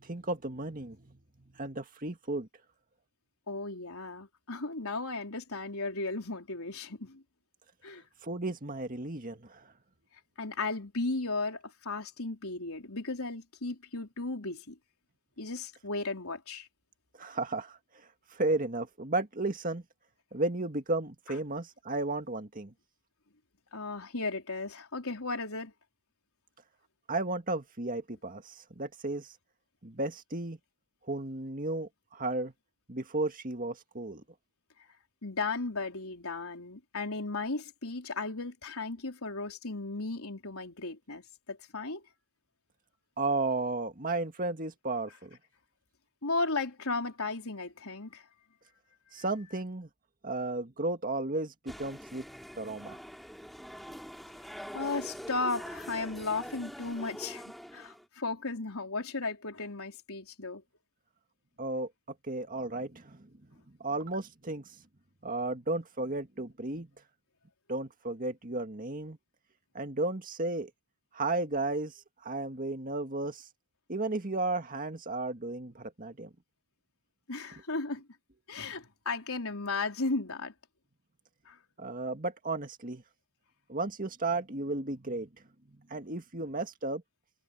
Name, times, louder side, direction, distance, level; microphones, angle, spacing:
voice 1, 0.0-1.2 1.6-2.5 8.2-9.7 17.2-17.8 18.3-19.8 20.3-22.7 27.1-29.3 29.8-30.6 31.1-32.5 32.9-34.2 43.2-45.4 49.1-49.9 50.2-52.2 52.6-53.0 61.6-61.9 62.2-63.3 63.8-64.7 65.2-66.9 67.7-69.2 69.7-70.7 71.1-71.9 72.2-73.5 73.9-76.3 81.8-83.0 83.7-85.3 85.7-87.0, right 2 dB, 40° right, 2.0 m, -34 dB
voice 2, 3.5-7.2 7.8-8.0 10.4-14.8 15.4-16.7 23.7-25.7 35.2-42.0 46.2-48.2 49.2-49.3 54.7-60.6 77.3-78.1 78.5-80.5 81.5-81.6, left 3 dB, 75° left, 4.1 m, -35 dB
sound 1, 51.7-58.1, equal, ahead, 5.5 m, -44 dB
head